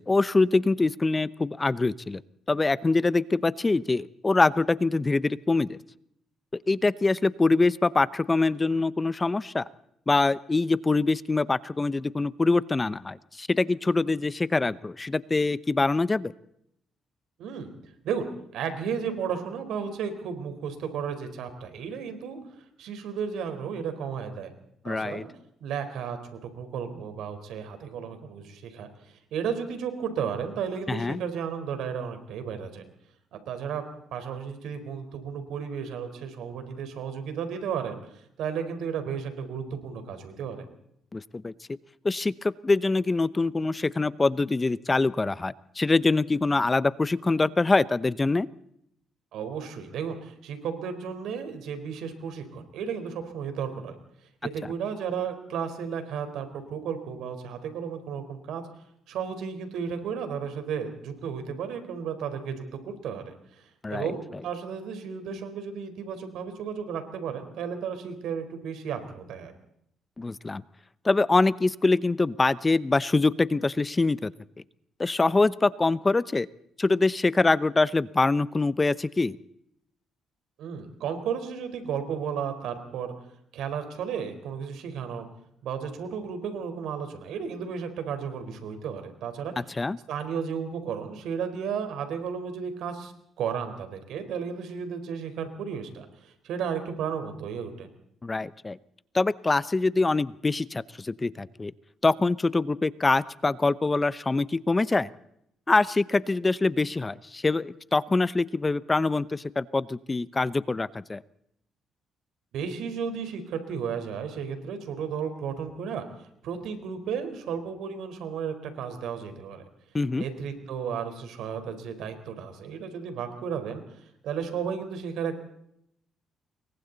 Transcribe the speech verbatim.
ও শুরুতে কিন্তু স্কুল নিয়ে খুব আগ্রহী ছিল। তবে এখন যেটা দেখতে পাচ্ছি যে ওর আগ্রহটা কিন্তু ধীরে, ধীরে কমে যাচ্ছে। তো এইটা কি আসলে পরিবেশ বা পাঠ্যক্রমের জন্য কোনো সমস্যা? বা এই যে পরিবেশ কিংবা পাঠ্যক্রমে যদি কোনো পরিবর্তন আনা হয়, সেটা কি ছোটদের যে শেখার আগ্রহ সেটাতে কি বাড়ানো যাবে? হুম, দেখুন একঘেয়ে যে পড়াশোনা বা হচ্ছে খুব মুখস্থ করার যে চাপটা, এইটা কিন্তু শিশুদের যে আগ্রহ এটা কমায় দেয়। তাছাড়া রাইট। লেখা, ছোট প্রকল্প বা হচ্ছে হাতে কলমে কোনো কিছু শেখা, এটা যদি যোগ করতে পারেন তাইলে কিন্তু হ্যাঁ, হ্যাঁ। শেখার যে আনন্দটা এটা অনেকটাই বাইরা যায়। আর তাছাড়া পাশাপাশি যদি বন্ধুত্বপূর্ণ পরিবেশ আর হচ্ছে সহপাঠীদের সহযোগিতা দিতে পারেন, তাইলে কিন্তু এটা বেশ একটা গুরুত্বপূর্ণ কাজ হইতে পারে। বুঝতে পারছি। তো শিক্ষকদের জন্য কি নতুন কোনো শেখানোর পদ্ধতি যদি চালু করা হয়, সেটার জন্য কি কোনো আলাদা প্রশিক্ষণ দরকার হয় তাদের জন্যে? অবশ্যই। দেখুন শিক্ষকদের জন্যে যে বিশেষ প্রশিক্ষণ এটা কিন্তু সবসময় দরকার হয়। এতে আচ্ছা। কইরা যারা ক্লাসে লেখা, তারপর প্রকল্প বা হচ্ছে হাতে কলমে কোনো রকম কাজ সহজেই কিন্তু এটা কইরা তাদের সাথে যুক্ত হইতে পারে কিংবা তাদেরকে যুক্ত করতে পারে। এবং রাইট, রাইট। তার সাথে, সাথে শিশুদের সঙ্গে যদি ইতিবাচকভাবে যোগাযোগ রাখতে পারেন, তাহলে তারা শিখতে একটু বেশি আগ্রহ দেখায়। বুঝলাম। তবে অনেক স্কুলে কিন্তু বাজেট বা সুযোগটা কিন্তু আসলে সীমিত থাকে। তো সহজ বা কম খরচে ছোটদের শেখার আগ্রহটা আসলে বাড়ানোর কোনো উপায় আছে কি? হুম, কম খরচে যদি গল্প বলা, তারপর খেলার ছলে কোনো কিছু শেখানো বা হচ্ছে ছোট গ্রুপে কোনো রকম আলোচনা, এটা কিন্তু বেশ একটা কার্যকর বিষয় হইতে পারে। তাছাড়া আচ্ছা। স্থানীয় যে উপকরণ, সেটা দিয়া হাতে কলমে যদি কাজ করান তাদেরকে, তাহলে কিন্তু শিশুদের যে শেখার পরিবেশটা, সেটা আরেকটু প্রাণবন্ত হয়ে ওঠে। Right, right. তবে ক্লাসে যদি অনেক বেশি ছাত্রছাত্রী থাকে, তখন ছোট গ্রুপে কাজ বা গল্প বলার সময় কি কমে যায়? আর শিক্ষার্থী যদি আসলে বেশি হয়, সে তখন আসলে কিভাবে প্রাণবন্ত শেখার পদ্ধতি কার্যকর রাখা যায়? বেশি যদি শিক্ষার্থী হয়ে যায় সেক্ষেত্রে ছোট দল গঠন করে প্রতি গ্রুপে স্বল্প পরিমাণ সময়ের একটা কাজ দেওয়া যেতে পারে। হুম, হুম। নেতৃত্ব আর হচ্ছে সহায়তার যে দায়িত্বটা আছে এটা যদি ভাগ করে দেন তাহলে সবাই কিন্তু শেখার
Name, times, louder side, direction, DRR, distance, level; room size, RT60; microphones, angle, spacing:
voice 1, 0.1-2.2 2.5-5.8 6.7-9.7 10.1-16.3 24.8-25.2 30.9-31.2 41.1-41.5 42.0-48.5 54.6-54.7 63.8-64.1 70.2-70.6 71.0-74.3 75.0-76.5 76.8-79.4 89.8-90.0 98.2-98.8 99.1-101.7 102.0-105.1 105.7-111.2 119.9-120.2, left 3 dB, 20° left, 17 dB, 0.8 m, -24 dB
voice 2, 17.4-17.7 18.0-22.4 22.8-24.5 24.8-25.3 25.6-26.2 26.4-28.9 29.3-32.8 33.3-33.9 34.1-38.0 38.4-40.6 49.3-54.0 54.4-58.6 59.1-63.3 63.9-69.5 80.6-83.1 83.5-85.3 85.6-89.5 90.1-97.9 112.5-116.1 116.4-119.6 120.1-123.8 124.2-125.4, right 7 dB, 80° right, 7 dB, 4.3 m, -33 dB
28.5 x 23.0 x 4.1 m, 0.74 s
cardioid pair, 90°, 0 cm